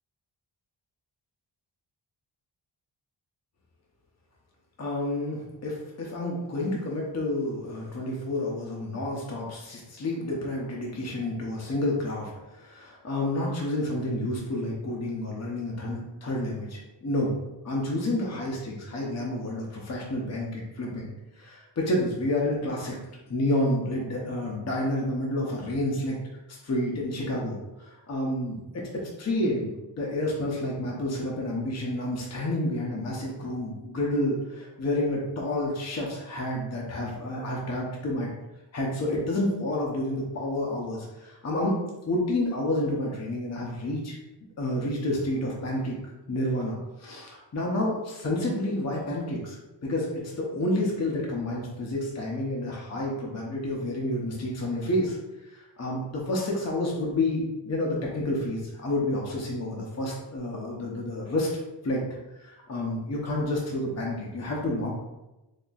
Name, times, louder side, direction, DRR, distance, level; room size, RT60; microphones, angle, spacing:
voice 1, 4.8-17.3 17.6-21.1 21.4-23.0 23.3-26.2 26.5-38.3 38.7-41.8 42.1-44.2 44.6-45.9 46.3-55.2 55.5-61.5 61.8-62.0 62.4-64.9, left 1 dB, 35° left, -3 dB, 0.6 m, -29 dB
4.0 x 2.7 x 2.3 m, 0.99 s
wide cardioid pair, 170°, 47 cm